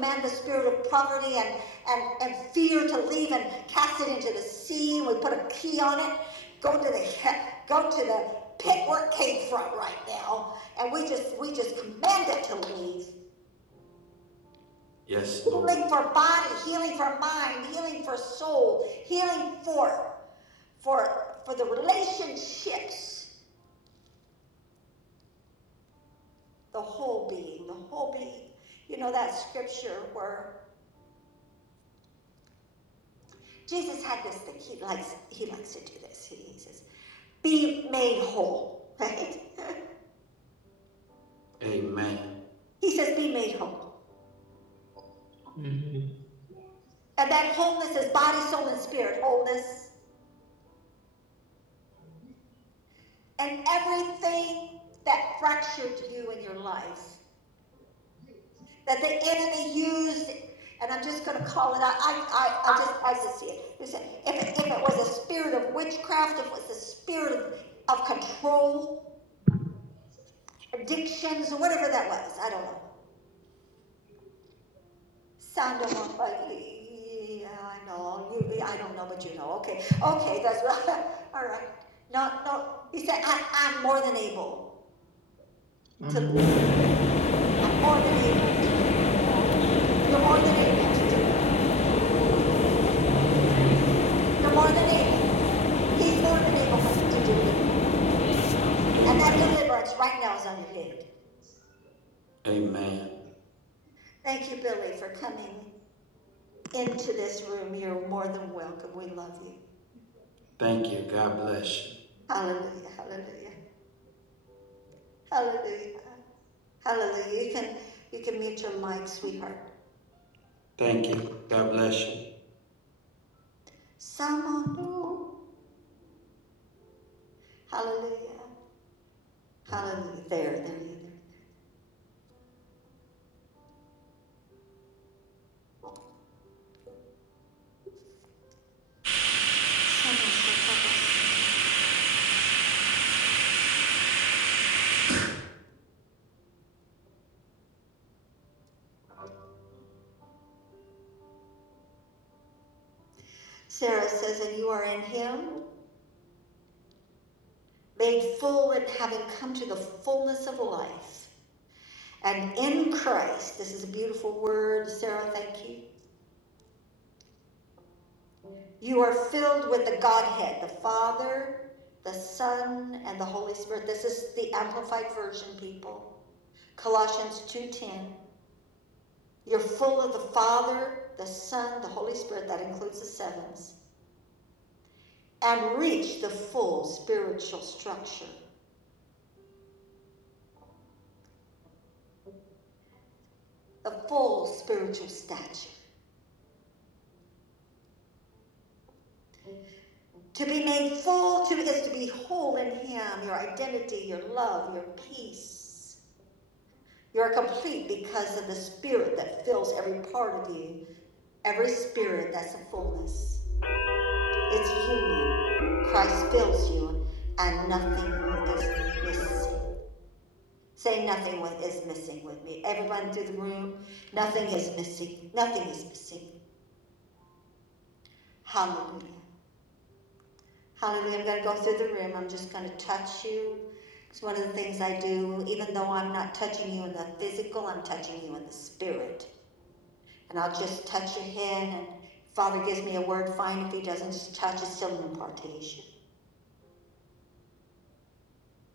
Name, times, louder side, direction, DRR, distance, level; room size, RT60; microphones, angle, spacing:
voice 1, 0.0-7.4 7.7-8.2 8.6-10.4 10.8-13.0 15.4-18.8 19.1-20.0 20.9-21.1 21.5-23.2 26.7-28.3 28.9-30.4 33.7-34.3 34.8-35.0 35.4-35.8 37.4-38.6 39.0-39.3 39.6-39.7 42.8-43.7 47.2-49.6 53.4-54.6 55.1-56.9 58.9-60.2 60.8-63.2 63.4-63.5 63.8-67.4 67.9-68.9 70.7-72.6 75.6-81.0 81.3-81.6 82.1-82.6 82.9-84.6 86.1-86.9 87.6-88.5 88.8-89.0 90.1-91.4 94.4-95.2 96.0-97.5 99.0-100.9 104.2-105.6 106.7-109.5 112.3-112.7 113.0-113.2 115.3-115.8 116.9-117.7 118.2-119.5 124.2-125.2 127.7-128.5 129.7-130.9 139.9-140.9 141.7-141.8 149.2-149.3 153.7-155.6 158.0-159.8 160.1-160.9 162.2-165.7 168.4-170.5 170.8-171.5 172.0-176.0 176.8-178.1 179.5-180.9 181.2-182.9 183.2-183.3 185.4-188.2 193.8-194.9 195.3-195.6 199.5-199.6 200.3-204.8 205.1-205.3 207.1-210.8 211.4-212.4 212.7-213.0 214.5-215.3 215.9-216.9 217.4-219.2 220.8-223.7 224.1-225.1 225.3-225.8 228.5-229.0 230.8-233.6 234.2-238.4 238.8-239.1 240.3-241.8 242.4-245.7, right 1 dB, 15° right, 5 dB, 4.3 m, -29 dB
voice 2, 15.1-15.7 41.6-42.3 62.7-62.9 90.3-90.6 98.9-99.5 102.4-103.1 110.6-111.9 119.2-119.3 120.8-121.2 121.5-122.2, right 2 dB, 80° right, 7 dB, 4.2 m, -27 dB
voice 3, 45.6-46.2 46.5-46.7 52.0-52.3 58.2-58.7 61.4-61.5 75.8-76.0 86.0-87.2 92.7-94.1 96.7-97.0 101.4-101.5 106.5-106.6 110.1-110.3 113.5-113.6, right 1 dB, 35° right, 5 dB, 2.0 m, -30 dB
sound 1, 86.4-99.6, left 3 dB, 30° left, 0.8 m, -24 dB
sound 2, 139.0-145.3, right 6 dB, 60° right, 4.6 m, -25 dB
sound 3, 212.8-219.8, left 2 dB, 90° left, 2.6 m, -28 dB
23.0 x 22.5 x 7.1 m, 0.85 s
head